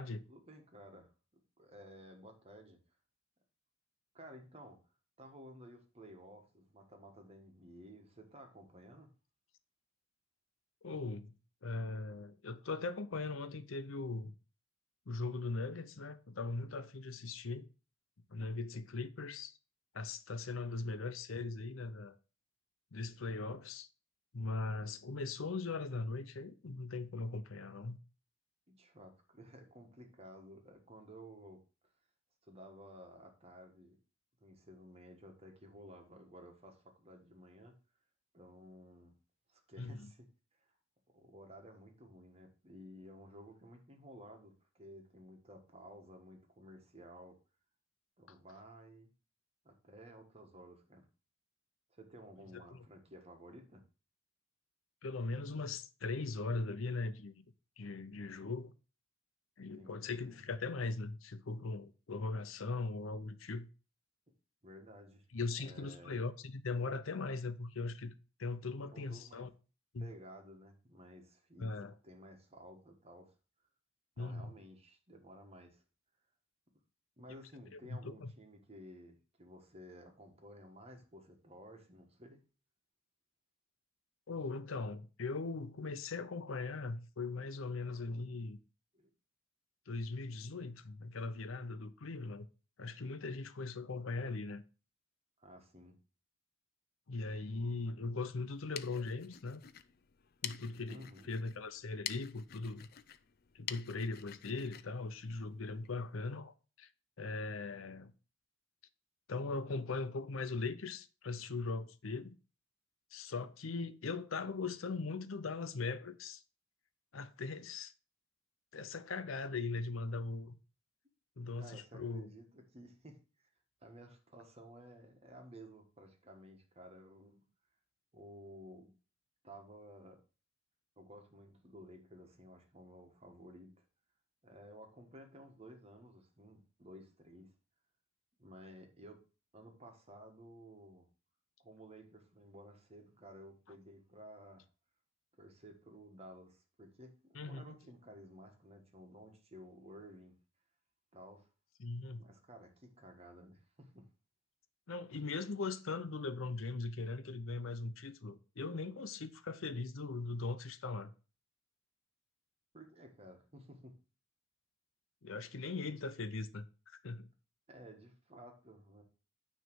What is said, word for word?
Tudo bem, cara? É, boa tarde. Cara, então, tá rolando aí os playoffs, os mata-mata da N B A. Você tá acompanhando? Ou, é, eu tô até acompanhando. Ontem teve o, o jogo do Nuggets, né? Eu tava muito afim de assistir. Nuggets e Clippers. Essa tá sendo uma das melhores séries aí, né? Da, dos playoffs. Mas começou onze horas da noite, aí não tem como acompanhar, não. De fato, é complicado. É, Quando eu estudava à tarde no ensino médio, até que rolava. Agora eu faço faculdade de manhã, então Uhum. esquece. O horário é muito ruim, né? E é um jogo que é muito enrolado, porque tem muita pausa, muito comercial. Então vai até altas horas, cara. Você tem Pois é, alguma pelo, franquia favorita? pelo menos umas três horas ali, né? De, de, de jogo. E pode Sim, ser que fique até mais, né? Se for com prorrogação ou algo do tipo. verdade. E eu sinto que nos É, playoffs ele demora até mais, né? Porque eu acho que tem toda uma ficam tudo tensão. mais pegado, né? Mais É, físico, tem mais falta e tal. Então, uhum. realmente, demora mais. E Mas, você assim, tem perguntou, algum time que, que você acompanha mais, que você torce, não sei? ou então, eu comecei a acompanhar, foi mais ou menos ali dois mil e dezoito, aquela virada do Cleveland. Acho que muita gente começou a acompanhar ali, né? Ah, sim. E aí, eu gosto muito do LeBron James, né? Por tudo que ele Uhum. fez naquela série ali, por tudo que foi por aí depois dele e tal. O estilo de jogo dele é muito bacana. Então, eu acompanho um pouco mais o Lakers para assistir os jogos dele. Só que eu tava gostando muito do Dallas Mavericks até essa cagada aí, né, de mandar o, o Cara, Doncic você pro. acredita que a minha situação é, é a mesma, praticamente, cara. Eu, eu tava. Eu gosto muito do Lakers, assim, eu acho que é o meu favorito. É, eu acompanho até uns dois anos, assim, dois, três. Mas eu, ano passado, como o Lakers foi embora cedo, cara, eu peguei pra torcer pro Dallas. Porque não era um Uhum. time carismático, né? Tinha o Doncic, tinha o Irving e tal. Sim. Mas, cara, que cagada, né? Não, e mesmo gostando do LeBron James e querendo que ele ganhe mais um título, eu nem consigo ficar feliz do, do Doncic estar lá. Por quê, cara? Eu acho que nem ele tá feliz, né? É, de fato, né?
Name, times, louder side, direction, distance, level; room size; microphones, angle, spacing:
voice 1, 0.3-2.8 4.1-4.8 5.2-9.1 20.8-21.1 28.8-31.6 32.4-34.0 34.4-37.7 38.3-39.1 39.5-40.3 40.6-40.7 41.1-47.4 48.2-49.1 49.6-51.1 51.9-53.8 59.7-60.4 64.6-65.2 65.5-66.2 68.9-69.5 70.0-73.3 74.2-75.8 77.2-82.4 88.9-89.1 95.4-96.0 100.9-101.3 121.6-123.5 123.8-127.4 128.1-128.9 129.4-130.2 131.0-133.7 134.4-137.5 138.4-139.3 139.5-141.1 141.6-144.6 145.4-150.4 151.1-151.5 152.1-154.1 162.7-164.0 167.7-169.0, equal, 30° right, 1.5 m, -55 dB
voice 2, 10.8-11.3 11.6-14.4 15.1-17.7 18.3-19.6 19.9-22.2 22.9-23.9 24.3-28.0 39.8-40.1 52.7-52.8 55.0-57.4 57.8-58.7 59.6-63.7 65.3-68.1 68.4-69.5 69.9-70.1 71.6-71.9 74.2-74.5 77.7-78.3 84.3-88.6 89.9-92.5 92.8-94.6 97.1-99.6 100.4-102.9 103.5-106.9 107.2-108.1 109.3-112.4 113.1-116.4 117.1-117.9 118.7-120.6 121.4-122.3 147.3-147.8 151.8-152.2 154.9-161.1 165.2-167.3, left 3 dB, 90° left, 0.7 m, -40 dB
sound 1, 98.4-105.9, left 11 dB, 50° left, 0.5 m, -48 dB
9.3 x 3.3 x 6.2 m
head